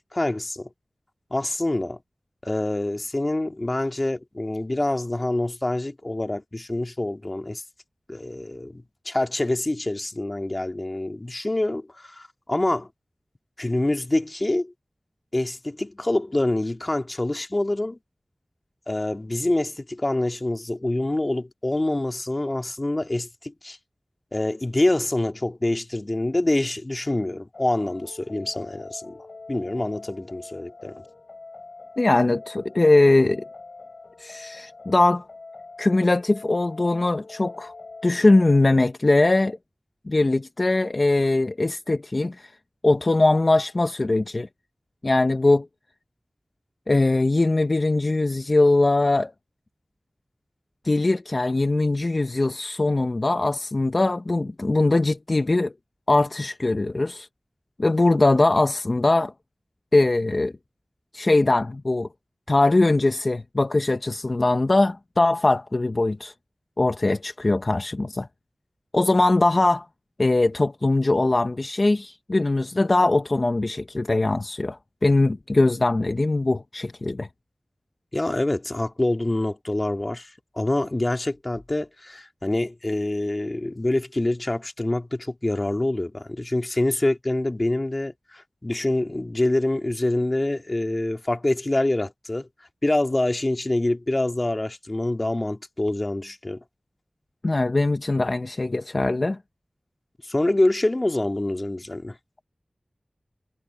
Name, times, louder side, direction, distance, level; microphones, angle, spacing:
voice 1, 0.1-0.7 1.3-2.0 2.4-7.6 8.1-12.9 13.6-14.7 15.3-18.0 18.9-23.8 24.3-31.0 78.1-92.5 92.8-96.6 100.2-102.2, left 1 dB, 35° left, 2.2 m, -26 dB
sound 1, 27.5-38.6, left 3 dB, 75° left, 4.3 m, -44 dB
voice 2, 32.0-33.4 34.2-35.2 35.8-37.7 38.0-39.6 40.1-42.5 42.8-44.5 45.0-45.7 46.9-49.3 50.8-55.7 56.1-57.3 57.8-59.3 59.9-60.5 61.1-62.1 62.5-66.3 66.8-68.3 68.9-69.9 70.2-77.3 97.4-99.4, left 2 dB, 50° left, 1.0 m, -21 dB
wide cardioid pair, 45°, 0 cm